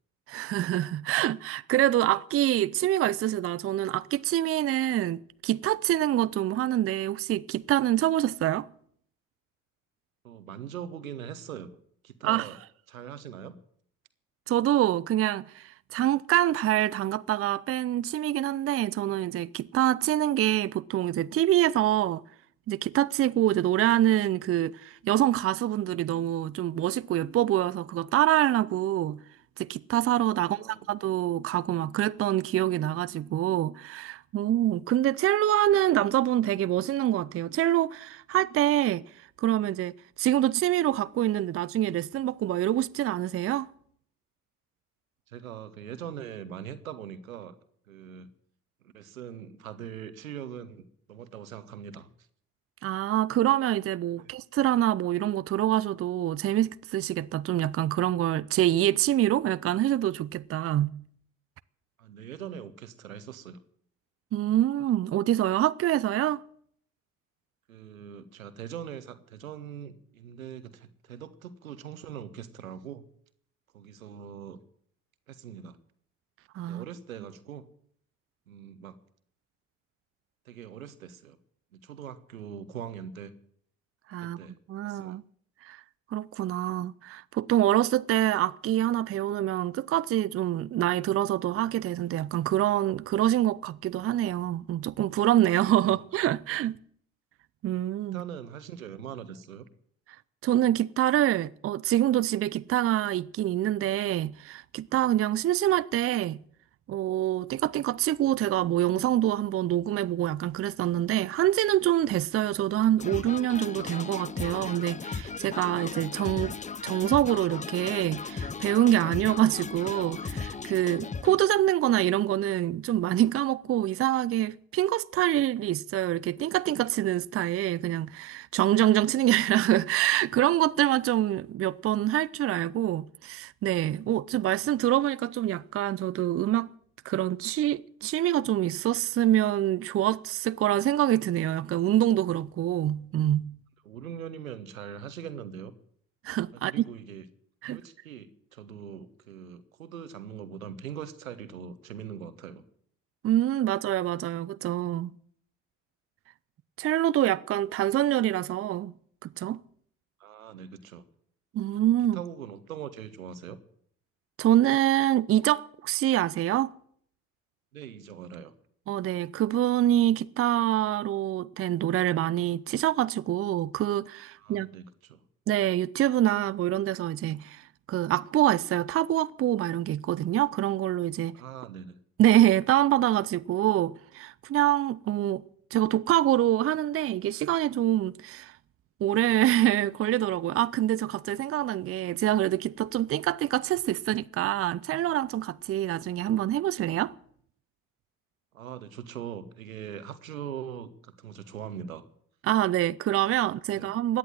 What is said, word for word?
그래도 악기 취미가 있으시다. 저는 악기 취미는 기타 치는 거 좀 하는데 혹시 기타는 쳐보셨어요? 어, 만져보기는 했어요. 기타 아, 잘 하시나요? 저도 그냥 잠깐 발 담갔다가 뺀 취미긴 한데 저는 이제 기타 치는 게 보통 이제 티비에서 이제 기타 치고 이제 노래하는 그 여성 가수분들이 너무 좀 멋있고 예뻐 보여서 그거 따라하려고 이제 기타 사러 낙원상가도 가고 막 그랬던 기억이 나가지고 오, 근데 첼로 하는 남자분 되게 멋있는 것 같아요. 첼로 할 때, 그러면 이제 지금도 취미로 갖고 있는데 나중에 레슨 받고 막 이러고 싶진 않으세요? 제가 그 예전에 많이 했다 보니까 그 레슨 받을 실력은 넘었다고 생각합니다. 아, 그러면 이제 뭐 네. 오케스트라나 뭐 이런 거 들어가셔도 재밌으시겠다. 좀 약간 그런 걸 제이의 취미로 약간 하셔도 좋겠다. 아, 네, 예전에 오케스트라 했었어요. 음, 어디서요? 학교에서요? 그 제가 대전에 사, 대전인데 그 대, 대덕특구 청소년 오케스트라고 거기서 했습니다. 그때 아, 어렸을 때 해가지고 음, 막 되게 어렸을 때 했어요. 초등학교 고학년 때 아, 그때 했어요. 아, 그렇구나. 보통 어렸을 때 악기 하나 배워놓으면 끝까지 좀 나이 들어서도 하게 되는데 약간 그런, 그러신 것 같기도 하네요. 음, 조금 부럽네요. 음. 기타는 하신 지 얼마나 됐어요? 저는 기타를, 어, 지금도 집에 기타가 있긴 있는데, 기타 그냥 심심할 때, 어, 띵까띵까 치고 제가 뭐 영상도 한번 녹음해보고 약간 그랬었는데, 한 지는 좀 됐어요. 저도 한 오, 육 년 정도 된 것 같아요. 근데 제가 이제 정, 정석으로 이렇게 배운 게 아니어가지고, 그 코드 잡는 거나 이런 거는 좀 많이 까먹고 이상하게 핑거 스타일이 있어요. 이렇게 띵까띵까 치는 스타일. 그냥 정정정 치는 게 아니라 그런 것들만 좀 몇 번 할 줄 알고, 네. 어, 지금 말씀 들어보니까 좀 약간 저도 음악 그런 취, 취미가 좀 있었으면 좋았을 거란 생각이 드네요. 약간 운동도 그렇고, 음. 오, 육 년이면 잘 하시겠는데요? 아, 아니, 그리고 이게 솔직히 저도 그 코드 잡는 것보단 핑거 스타일이 더 재밌는 것 같아요. 음, 맞아요, 맞아요. 그쵸. 첼로도 약간 단선열이라서, 그쵸? 아, 네, 그쵸. 기타 음, 곡은 어떤 거 제일 좋아하세요? 저는 이적 혹시 아세요? 네, 이적 알아요. 어, 네. 그분이 기타로 된 노래를 많이 치셔가지고, 그, 아, 그냥, 네, 그쵸. 네, 유튜브나 뭐 이런 데서 이제 그 악보가 있어요. 타보 악보 막 이런 게 있거든요. 그런 걸로 이제, 아, 네네. 네, 다운받아가지고, 그냥, 어, 제가 독학으로 하는데 이게 시간이 좀 오래 걸리더라고요. 아, 근데 저 갑자기 생각난 게, 제가 그래도 기타 좀 띵까띵까 칠 수 있으니까, 첼로랑 좀 같이 나중에 한번 해보실래요? 아, 네, 좋죠. 이게 합주 같은 거 저 좋아합니다. 아, 네. 그러면 제가 네. 한번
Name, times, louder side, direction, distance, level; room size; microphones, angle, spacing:
voice 1, 0.3-8.7 12.2-12.5 14.5-22.2 22.7-29.2 29.6-39.0 39.4-43.7 52.8-61.0 64.3-66.4 76.5-76.8 84.1-84.4 84.7-85.2 85.6-85.8 86.1-96.8 97.6-98.2 100.4-106.4 106.9-116.5 116.8-136.7 137.0-143.5 146.2-146.8 147.6-147.8 153.2-155.1 156.8-158.9 159.2-159.6 161.5-162.2 164.4-166.7 168.9-174.7 175.5-181.3 182.2-185.4 185.7-188.5 189.0-197.1 202.4-204.2, right 13 dB, 35° right, 0.6 m, -25 dB
voice 2, 10.2-11.7 12.0-12.6 12.9-13.6 30.4-30.9 45.3-47.6 47.9-48.3 48.8-50.8 51.1-52.1 54.2-54.3 62.0-63.6 67.7-73.0 73.7-74.6 75.3-75.8 76.7-77.6 78.5-79.0 80.4-81.4 81.7-83.3 84.2-84.6 84.8-85.2 95.8-95.9 98.1-99.6 143.8-145.7 146.5-147.2 147.7-152.6 160.2-161.0 162.1-163.6 167.7-168.5 174.4-175.2 181.4-182.0 198.5-202.0 203.7-203.9, right 9 dB, 85° right, 1.1 m, -41 dB
sound 1, 113.0-121.4, left 5 dB, 20° left, 0.7 m, -37 dB
17.0 x 11.0 x 7.7 m
figure-of-eight pair, 50°, 40 cm